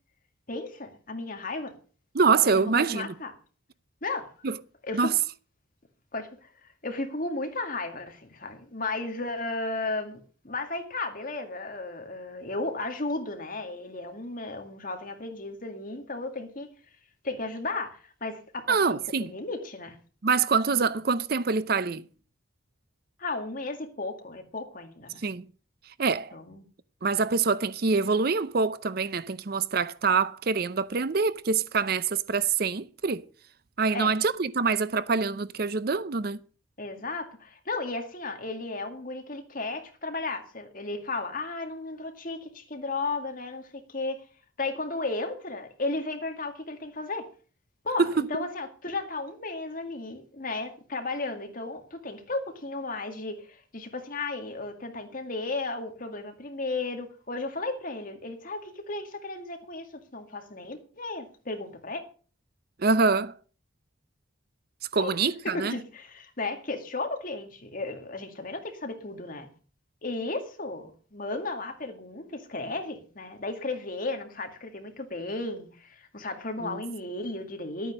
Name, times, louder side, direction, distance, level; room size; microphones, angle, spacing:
voice 1, 0.5-1.7 2.5-3.3 4.0-4.3 4.9-5.1 6.1-16.7 17.2-20.0 23.2-25.2 26.3-26.7 33.9-34.1 36.8-44.2 44.6-47.3 47.8-62.0 65.0-65.2 65.4-69.5 70.0-77.9, left 2 dB, 45° left, 2.1 m, -34 dB
voice 2, 2.1-3.1 4.4-4.6 4.9-5.1 18.7-19.3 20.2-22.0 25.2-25.5 26.0-26.3 27.0-33.2 33.8-36.4 48.0-48.1 62.8-63.3 64.9-65.8 76.6-76.8, right 4 dB, 50° right, 0.6 m, -25 dB
12.0 x 9.2 x 6.5 m
head